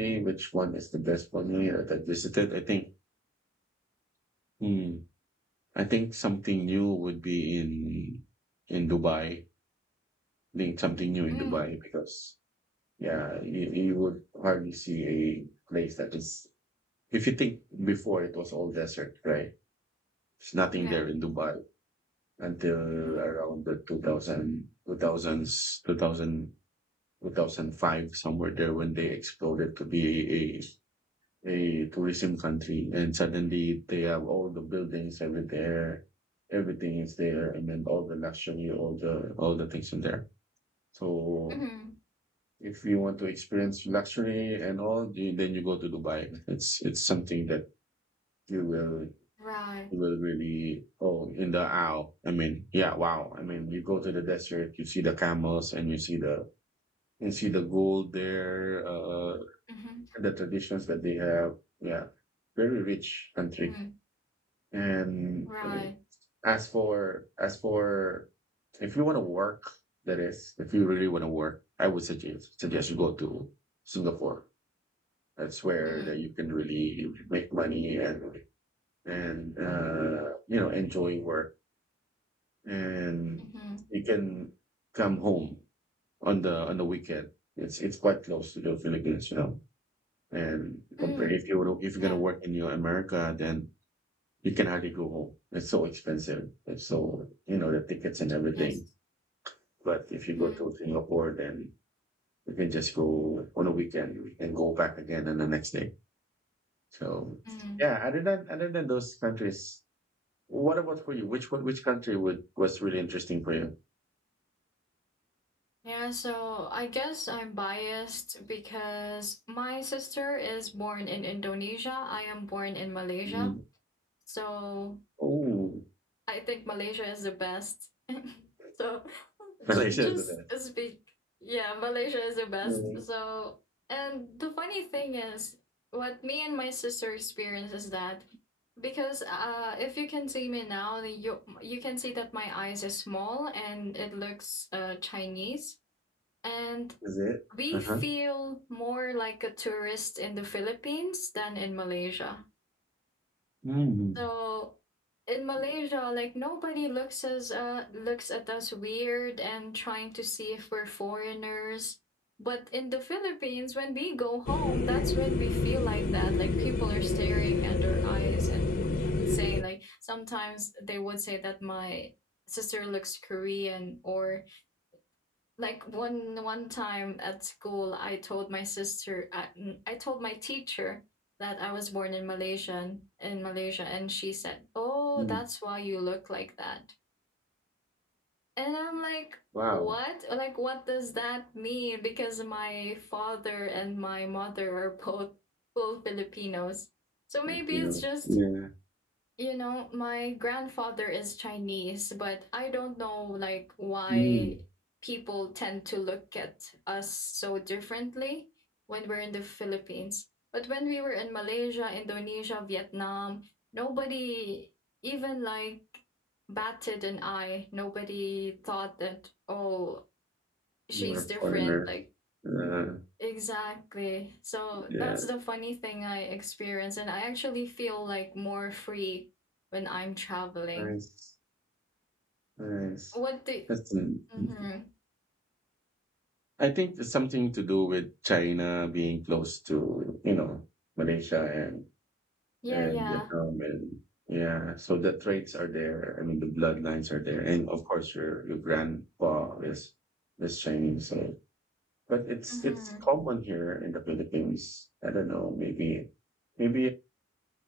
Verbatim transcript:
Which one is the best one here that visited? I think, hmm, I think something new would be in in Dubai. I think something new in Mm, Dubai because yeah, you, you would hardly see a place that is. If you think before it was all desert, right? There's nothing yeah. there in Dubai until around the two thousand, two thousands, two thousand, two thousand five, somewhere there when they exploded to be a a tourism country, and suddenly they have all the buildings over there, everything is there, and then all the luxury, all the all the things in there. So Mm-hmm. if you want to experience luxury and all, you- then you go to Dubai. It's it's something that you will Right. you will really oh in the owl. I mean, yeah, wow. I mean, you go to the desert, you see the camels, and you see the you see the gold there, uh, Mm-hmm. the traditions that they have. Yeah, very rich country. Mm-hmm. And uh, Right. as for as for if you want to work, that is, if you really want to work, I would suggest suggest you go to Singapore. That's where that Mm-hmm. you can really make money and and uh, you know enjoy work, and Mm-hmm. you can come home on the on the weekend. It's it's quite close to the Philippines, you know. And compare if Mm. you wanna- if you're gonna Yeah. work in your America, then you can hardly go home. It's so expensive. It's so you know the tickets and everything. Yes. But if you go Mm-hmm. to Singapore, then you can just go on a weekend and go back again on the next day. So Mm-hmm. yeah, other than other than those countries, what about for you? Which one which country would was really interesting for you? Yeah, so I guess I'm biased because my sister is born in Indonesia. I am born in Malaysia. Mm. So Oh, I think Malaysia is the best. So ju- Malaysia is the just best. speak, yeah, Malaysia is the best. Mm. So, and the funny thing is, what me and my sister experience is that because uh, if you can see me now, you you can see that my eyes is small and it looks uh, Chinese, and Is it? we Uh-huh. feel more like a tourist in the Philippines than in Malaysia. Mm. So in Malaysia, like nobody looks as uh looks at us weird and trying to see if we're foreigners. But in the Philippines, when we go home, that's when we feel like that. Like people are staring at our eyes and saying like sometimes they would say that my sister looks Korean, or like one one time at school I told my sister I, I told my teacher that I was born in Malaysian in Malaysia, and she said, "Oh, Mm. that's why you look like that." And I'm like, Wow. "What? Like what does that mean?" Because my father and my mother are both full Filipinos. So maybe it's Filipinos. just, Yeah. you know, my grandfather is Chinese, but I don't know like Mm. why people tend to look at us so differently when we're in the Philippines. But when we were in Malaysia, Indonesia, Vietnam, nobody even like batted an eye. Nobody thought that, oh, she's You're a different. foreigner. Like Uh, exactly. So yeah. that's the funny thing I experience. And I actually feel like more free when I'm traveling. Nice. Nice. What do That's an, mhm. I think it's something to do with China being close to, you know, Malaysia and Yeah, and yeah. Vietnam and yeah, so the traits are there. I mean, the bloodlines are there, and of course, your your grandpa is is Chinese. So, but it's it's hmm common here in the Philippines. I don't know. Maybe maybe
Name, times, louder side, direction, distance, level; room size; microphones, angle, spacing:
voice 1, 0.0-2.9 4.6-5.0 5.7-8.2 8.7-9.4 10.5-12.3 13.0-16.4 17.1-19.5 20.4-21.6 22.4-26.5 27.2-30.7 31.4-36.0 36.5-40.2 41.0-41.6 42.6-47.6 48.5-49.1 49.9-56.5 57.2-59.5 60.1-61.5 61.8-62.1 62.6-63.7 64.7-65.9 66.4-68.2 68.8-69.7 70.1-71.5 71.8-73.5 73.9-74.4 75.4-78.4 79.1-81.5 82.6-83.4 83.9-84.5 84.9-85.6 86.2-87.3 87.6-89.6 90.3-93.7 94.4-98.8 99.4-99.5 99.8-101.7 102.5-105.9 107.0-107.4 107.8-109.8 110.5-113.7 123.3-123.6 125.2-125.8 129.7-130.4 132.6-133.0 147.0-147.4 147.7-148.0 153.6-154.2 185.2-185.4 189.5-189.9 197.5-198.0 198.3-198.7 204.1-204.6 220.9-221.9 222.4-223.0 224.9-225.3 230.8-231.0 232.6-233.1 233.7-234.5 236.6-240.6 241.0-241.8 242.7-243.9 244.3-249.9 250.4-251.3 252.1-252.8 253.1-256.0 256.6-256.9, right 1 dB, 15° right, 0.6 m, -30 dB
voice 2, 11.3-11.7 20.7-21.1 22.9-23.3 41.5-41.9 49.4-49.9 59.7-60.1 63.6-63.9 65.5-66.0 75.9-76.2 83.4-83.8 91.0-91.4 92.0-92.2 98.5-98.7 100.3-100.7 107.5-107.8 115.8-123.6 124.3-125.0 126.3-127.7 128.1-128.5 128.8-130.2 130.5-131.0 131.4-133.6 133.9-135.6 135.9-138.2 138.8-145.7 146.4-147.0 147.5-152.4 154.2-154.7 155.3-161.9 162.4-168.7 169.2-172.1 172.5-174.6 175.6-181.0 181.4-186.8 188.6-189.4 189.7-195.3 195.8-196.8 197.3-198.3 199.4-204.6 205.0-208.4 208.9-210.2 210.5-213.4 213.7-214.7 215.0-215.8 216.5-219.2 219.5-220.0 220.9-222.0 223.2-229.2 229.7-231.0 233.1-233.7 234.3-234.9 242.6-243.3 247.3-247.7 252.5-253.0, left 1 dB, 20° left, 0.8 m, -35 dB
sound 1, 164.5-169.6, left 3 dB, 45° left, 0.5 m, -28 dB
3.0 x 2.6 x 3.6 m
head